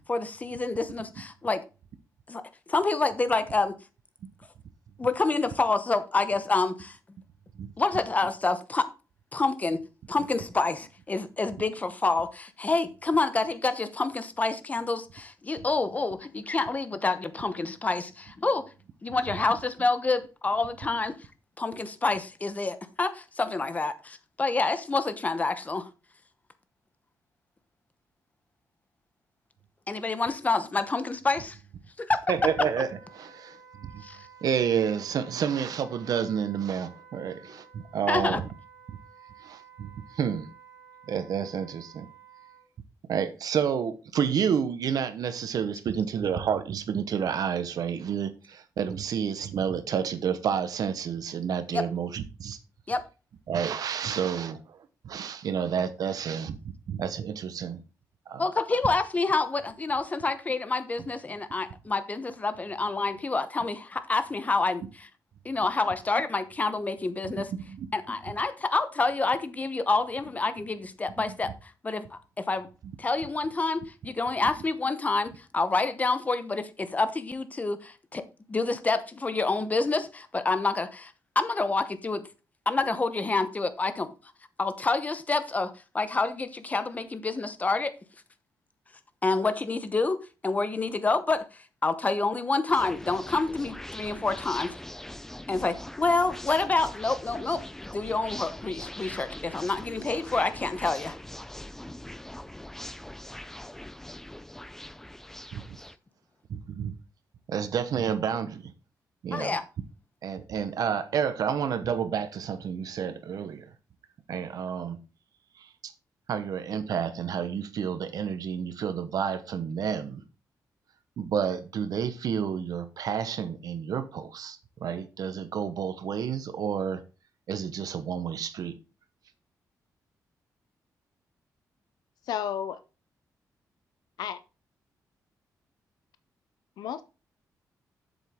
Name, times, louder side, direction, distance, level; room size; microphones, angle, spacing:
voice 1, 0.1-1.6 2.3-2.4 2.7-3.7 5.0-7.0 7.8-8.9 9.3-9.8 10.1-18.6 19.0-21.2 21.6-25.9 29.9-31.6 32.0-32.2 34.0-34.2 38.1-38.4 51.7-51.8 52.9-53.0 58.4-65.1 65.4-67.5 67.9-72.7 73.0-78.2 78.5-82.3 82.7-84.1 84.6-87.9 89.2-90.2 90.4-94.8 95.5-97.6 97.9-101.1 109.3-109.6, left 3 dB, 20° left, 0.9 m, -28 dB
Wind instrument woodwind instrument, 32.3-42.7, right 6 dB, 45° right, 4.0 m, -52 dB
voice 2, 32.3-34.0 34.4-38.4 38.9-39.0 39.4-40.5 41.1-42.1 43.1-52.6 53.5-54.8 55.0-56.6 56.9-57.8 58.3-58.5 67.2-67.9 71.2-71.3 105.5-105.8 106.5-106.9 107.5-108.7 109.2-109.5 110.2-113.7 114.3-115.0 115.6-115.9 116.3-120.2 121.2-127.0 127.5-128.8, right 7 dB, 65° right, 1.0 m, -30 dB
sound 1, 92.7-106.0, left 1 dB, 5° left, 0.4 m, -42 dB
voice 3, 132.3-132.8 134.2-134.4 136.8-137.0, left 9 dB, 90° left, 0.5 m, -32 dB
7.7 x 7.2 x 3.6 m
cardioid pair, 125°, 7 cm